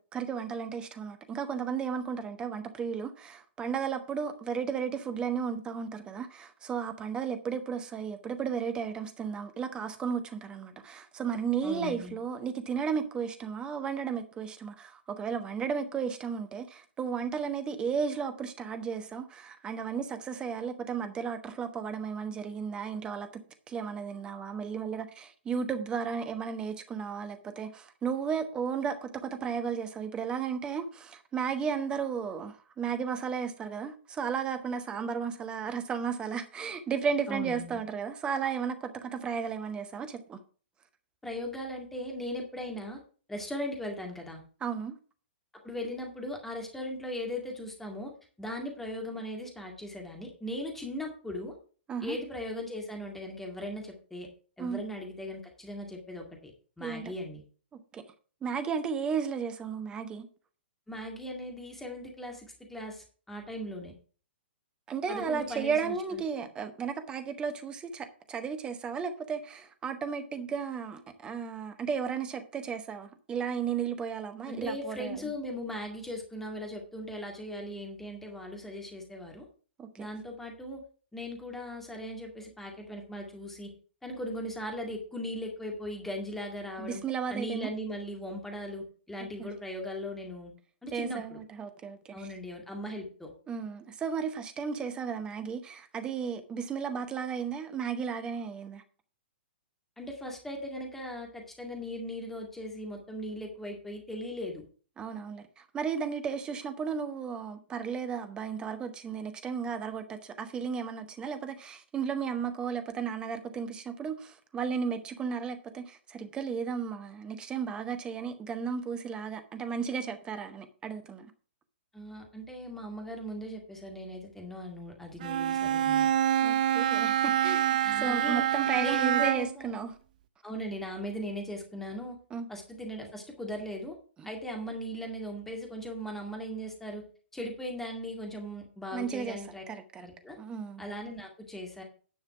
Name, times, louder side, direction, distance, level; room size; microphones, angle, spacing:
voice 1, 0.1-23.3 23.7-40.4 44.6-45.0 51.9-52.2 54.6-54.8 56.8-57.1 57.7-58.0 58.4-60.3 64.9-75.3 79.8-80.1 86.8-87.7 89.4-89.5 90.9-92.3 93.5-98.8 105.0-121.3 126.4-130.0 132.3-132.5 134.2-134.4 138.9-139.4 139.7-140.1 140.4-140.8, right 6 dB, 15° right, 1.1 m, -34 dB
voice 2, 11.6-12.1 37.3-37.8 41.2-43.0 43.3-44.4 45.6-48.1 48.4-51.5 52.0-54.3 54.6-56.5 56.8-57.4 60.9-63.9 65.1-66.2 74.5-79.5 80.0-80.8 81.1-83.7 84.0-87.0 87.3-90.5 90.8-91.4 92.1-93.3 100.0-104.6 121.9-126.1 127.8-129.7 130.4-132.2 132.5-134.0 134.2-137.0 137.3-139.6 140.0-140.4 140.8-141.8, equal, 5° left, 2.1 m, -38 dB
Bowed string instrument, 125.2-129.6, right 10 dB, 45° right, 0.6 m, -26 dB
10.5 x 5.6 x 5.9 m
figure-of-eight pair, 115°, 6 cm